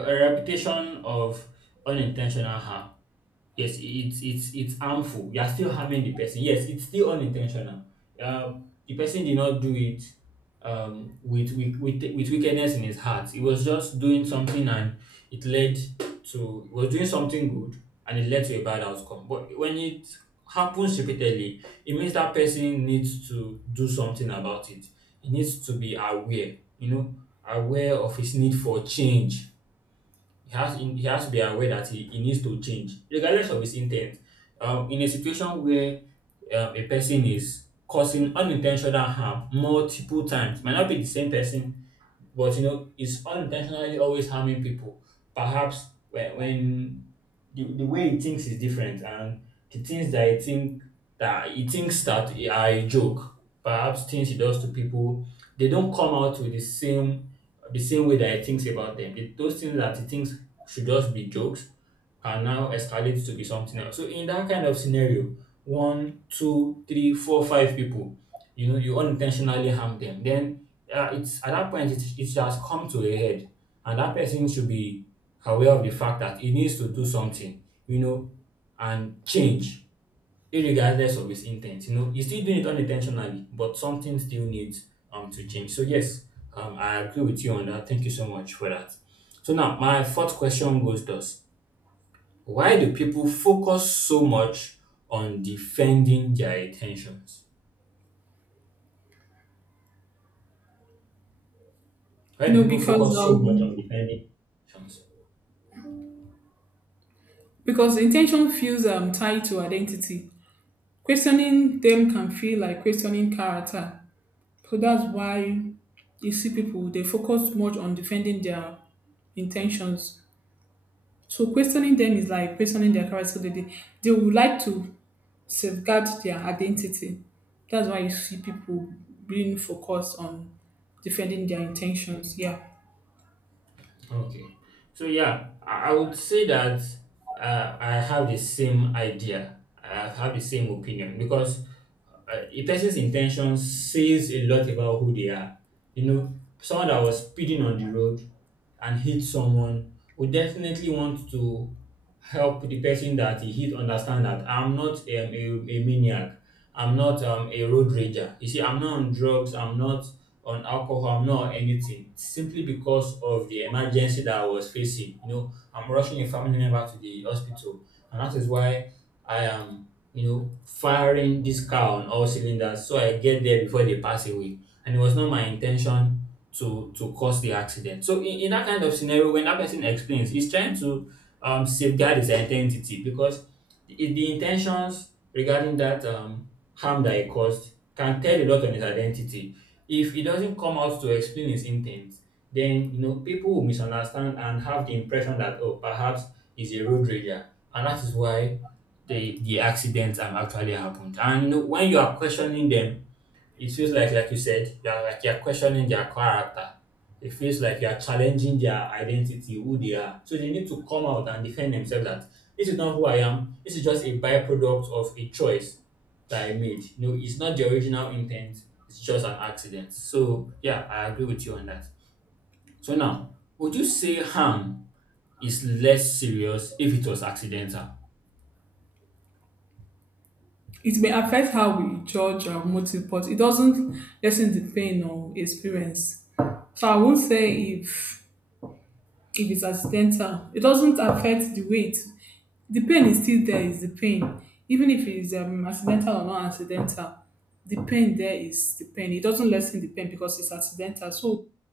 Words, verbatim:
A repetition of unintentional harm. Yes, it's it's it's harmful. You are still harming the person. Yes, it's still unintentional. Um, the person did not do it um with with with, with wickedness in his heart. He was just doing something and it led to he was doing something good and it led to a bad outcome. But when it happens repeatedly, it means that person needs to do something about it. He needs to be aware, you know, aware of his need for change. He has he has to be aware that he, he needs to change, regardless of his intent. Um, in a situation where um, a person is causing unintentional harm multiple times, might not be the same person, but you know, is unintentionally always harming people. Perhaps when, when the, the way he thinks is different and the things that he think that he thinks that are a joke, perhaps things he does to people, they don't come out with the same the same way that he thinks about them. The- those things that he thinks should just be jokes can now escalate to be something else. So in that kind of scenario, one, two, three, four, five people, you know, you unintentionally harm them. Then uh, it's at that point it, it has come to a head, and that person should be aware of the fact that he needs to do something, you know, and change, irregardless of his intent. You know, he's still doing it unintentionally, but something still needs um to change. So yes, um, I agree with you on that. Thank you so much for that. So now my fourth question goes thus: why do people focus so much on defending their intentions? Why You do know, people because focus so much on um defending intentions? because intention feels um tied to identity. Questioning them can feel like questioning character. So that's why you see people they focus much on defending their intentions. So questioning them is like questioning their character. They, they, they would like to safeguard their identity. That's why you see people being focused on defending their intentions. Yeah. Okay. So yeah, I I would say that uh, I have the same idea. I have the same opinion because uh, a person's intentions says a lot about who they are. You know, someone that was speeding on the road and hit someone would definitely want to help the person that he hit understand that I'm not um, a, a maniac. I'm not um, a road rager. You see, I'm not on drugs. I'm not on alcohol. I'm not on anything. Simply because of the emergency that I was facing. You know, I'm rushing a family member to the hospital, and that is why I am, you know, firing this car on all cylinders so I get there before they pass away. And it was not my intention to to cause the accident. So in, in that kind of scenario, when that person explains, he's trying to um safeguard his identity because the, the intentions regarding that um harm that he caused can tell a lot on his identity. If he doesn't come out to explain his intent, then you know people will misunderstand and have the impression that oh perhaps he's a road rager, and that is why the the accident um, actually happened. And you know when you are questioning them, it feels like like you said, you are like you're questioning their character. It feels like you are challenging their identity, who they are. So they need to come out and defend themselves that this is not who I am. This is just a byproduct of a choice that I made. You know, it's not the original intent. It's just an accident. So yeah, I agree with you on that. So now, would you say harm is less serious if it was accidental? It may affect how we judge our motive, but it doesn't lessen the pain or experience. So I won't say if if it's accidental, it doesn't affect the weight. The pain is still there, is the pain. Even if it's um, accidental or not accidental, the pain there is the pain. It doesn't lessen the pain because it's accidental. So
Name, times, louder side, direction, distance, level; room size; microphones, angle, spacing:
voice 1, 0.0-1.4 1.9-2.9 3.6-7.8 8.2-10.1 10.6-17.8 18.1-20.2 20.5-24.8 25.2-26.5 26.8-27.2 27.4-29.4 30.5-34.1 34.6-36.0 36.5-37.6 37.9-41.8 42.3-44.9 45.4-45.8 46.1-47.1 47.5-49.4 49.7-50.8 51.2-53.3 53.6-55.3 55.6-57.2 57.6-60.4 60.7-61.6 62.2-65.4 65.7-68.1 68.6-70.6 70.9-73.4 73.8-75.0 75.4-77.6 77.9-78.3 78.8-79.8 80.5-84.8 85.1-86.2 86.5-88.9 89.4-91.3 92.5-94.7 95.1-97.4 102.4-104.1 104.7-105.0 134.1-134.5 135.0-137.0 137.4-139.6 139.8-141.7 142.3-145.5 146.0-148.3 148.8-149.9 150.2-151.8 152.2-156.3 156.7-160.1 160.4-167.8 168.1-168.9 169.2-169.8 170.1-174.6 174.8-176.3 176.5-181.1 181.4-183.4 183.9-185.0 185.3-186.5 186.8-187.7 188.0-189.5 189.9-192.1 192.5-196.3 196.6-197.4 197.7-198.6 199.1-203.0 203.6-206.7 207.2-212.2 212.6-215.7 216.3-218.6 218.9-221.8 222.8-223.3 223.6-224.8 225.4-227.9, right 4 dB, 80° right, 0.6 m, -25 dB
voice 2, 102.5-103.8 105.7-106.3 107.7-110.3 111.1-114.0 114.7-115.8 116.2-118.8 119.4-120.1 121.3-124.9 125.5-127.2 127.7-128.9 129.3-130.5 131.0-132.7 134.1-134.3 136.0-136.1 137.3-137.5 199.1-199.2 230.8-238.2 238.6-238.7 239.3-242.3 242.7-244.4 244.7-247.2 247.7-251.4, right 3 dB, 20° right, 0.4 m, -24 dB
3.5 x 2.4 x 3.2 m
wide cardioid pair, 145°, 9 cm